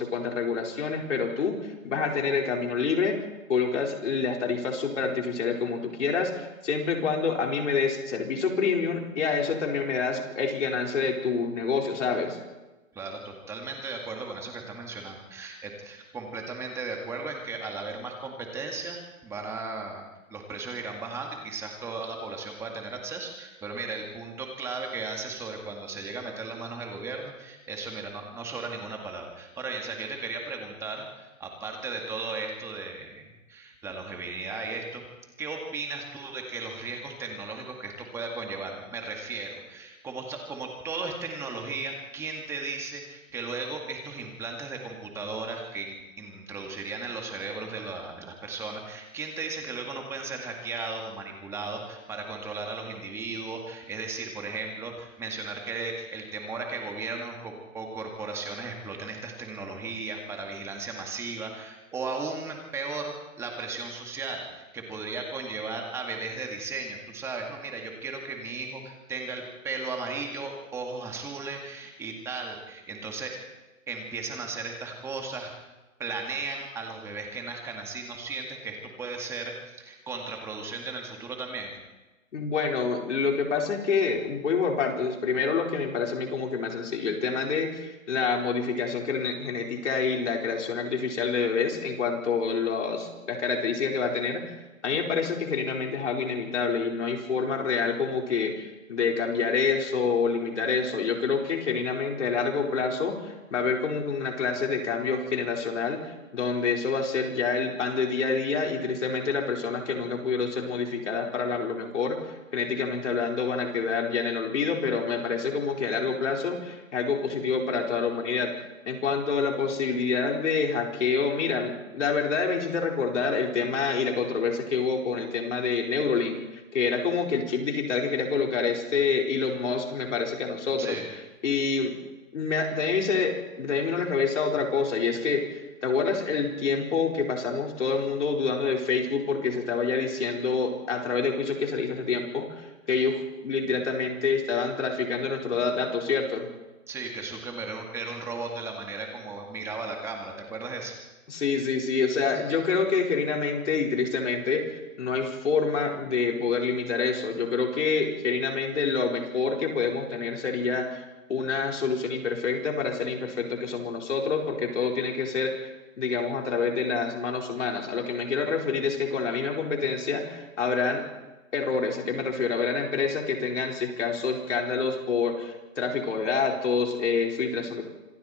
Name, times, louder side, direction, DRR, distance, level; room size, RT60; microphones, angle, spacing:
voice 1, 0.0-3.2 3.5-12.4 82.3-94.6 94.8-118.5 118.8-131.0 131.4-131.9 132.3-146.5 151.3-161.0 161.3-171.1 171.5-177.8, left 5 dB, 60° left, 1 dB, 4.6 m, -27 dB
voice 2, 12.9-20.1 20.3-35.0 35.4-73.4 73.9-75.5 76.0-81.7 130.8-131.0 146.9-150.9 152.3-152.6, right 3 dB, 5° right, 2 dB, 2.0 m, -36 dB
26.5 x 23.5 x 4.4 m, 1.1 s
hypercardioid pair, 160°, 40 cm